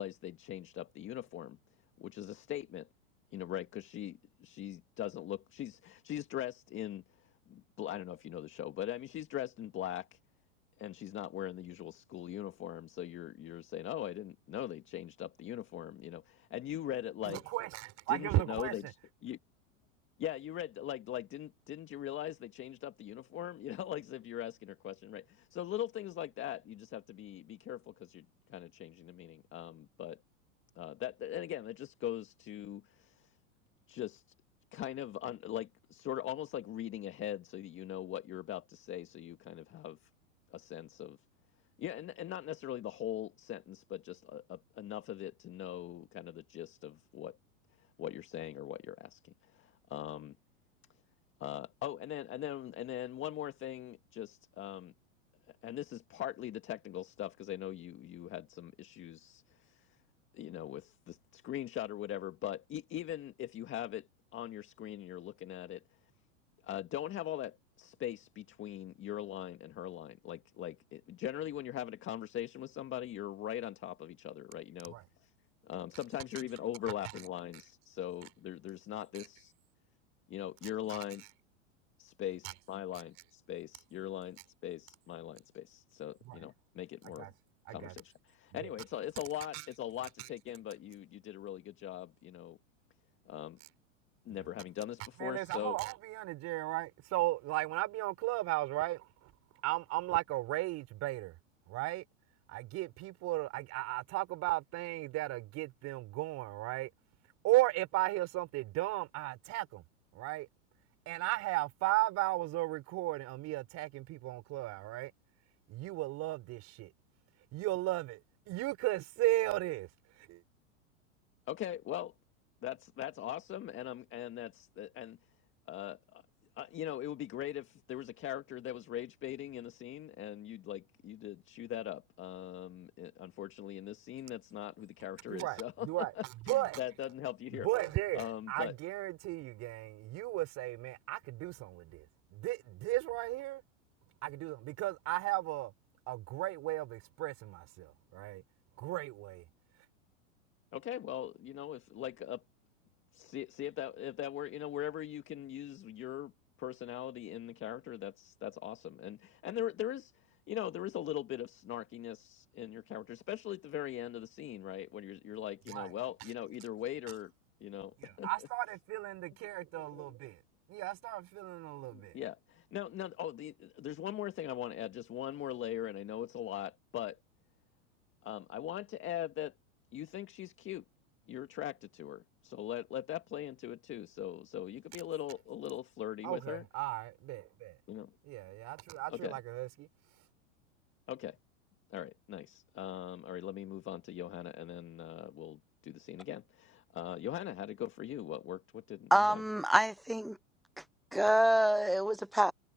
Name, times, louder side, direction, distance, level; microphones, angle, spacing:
voice 1, 0.0-1.6 2.0-2.9 3.3-7.0 7.5-10.2 10.8-17.5 18.1-19.0 19.2-19.4 20.2-30.2 30.8-33.3 33.9-34.2 34.7-40.0 40.5-41.2 41.8-47.4 48.0-50.3 51.4-54.9 55.5-59.9 60.3-64.1 64.3-65.8 66.6-75.0 75.2-75.3 75.6-79.5 80.3-81.2 82.0-87.3 87.7-92.6 93.3-93.6 94.3-95.8 121.5-122.1 122.6-125.2 125.7-126.2 126.6-137.7 138.1-138.7 150.7-152.4 153.1-156.3 156.6-167.3 167.6-168.3 169.7-170.1 171.9-177.2 178.2-179.5 179.9-180.8 181.3-186.6 187.9-188.1 189.1-189.4 191.1-191.4 191.9-199.4, left 12 dB, 30° left, 2.0 m, -41 dB
voice 2, 17.2-18.9 74.9-75.0 80.9-81.0 82.4-82.5 86.3-86.4 87.2-87.3 87.7-87.9 88.6-88.7 89.5-89.6 95.2-99.3 99.6-101.3 101.7-102.0 102.5-106.9 107.4-109.8 110.1-110.5 111.1-115.1 115.7-116.9 117.5-118.2 118.5-119.9 120.2-120.4 135.3-136.1 136.5-136.8 137.6-142.0 142.3-143.6 144.2-145.7 146.1-148.4 148.8-149.4 165.7-165.9 168.0-170.4 170.7-172.1 186.2-187.8 188.3-189.9, right 18 dB, 40° right, 4.3 m, -35 dB
voice 3, 199.1-200.4 201.1-202.5, equal, ahead, 0.7 m, -27 dB
hypercardioid pair, 115°, 39 cm